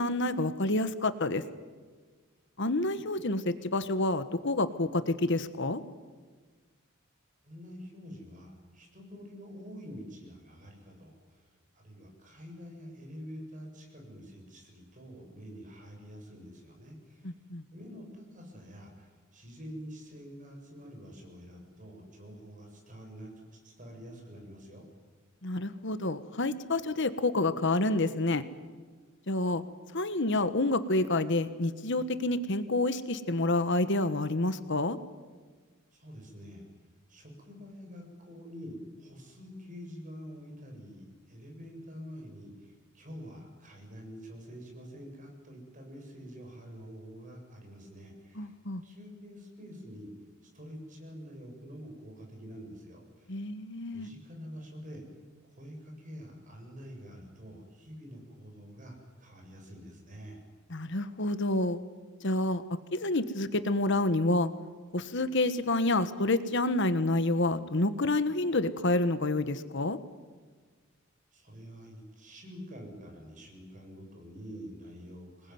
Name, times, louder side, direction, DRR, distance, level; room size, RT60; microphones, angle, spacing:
voice 1, 0.0-1.4 2.6-5.8 17.2-17.6 25.4-28.4 29.3-29.6 29.9-35.0 48.4-48.8 53.3-54.1 60.7-61.8 62.2-62.6 62.9-64.5 64.9-70.0, left 2 dB, 60° left, 12 dB, 1.3 m, -28 dB
voice 2, 7.4-17.4 17.7-24.8 35.9-36.6 37.1-48.5 48.8-50.1 50.4-53.5 53.9-55.0 55.4-60.4 71.3-75.5, equal, 35° right, 2 dB, 7.7 m, -47 dB
26.0 x 20.5 x 9.6 m, 1.5 s
head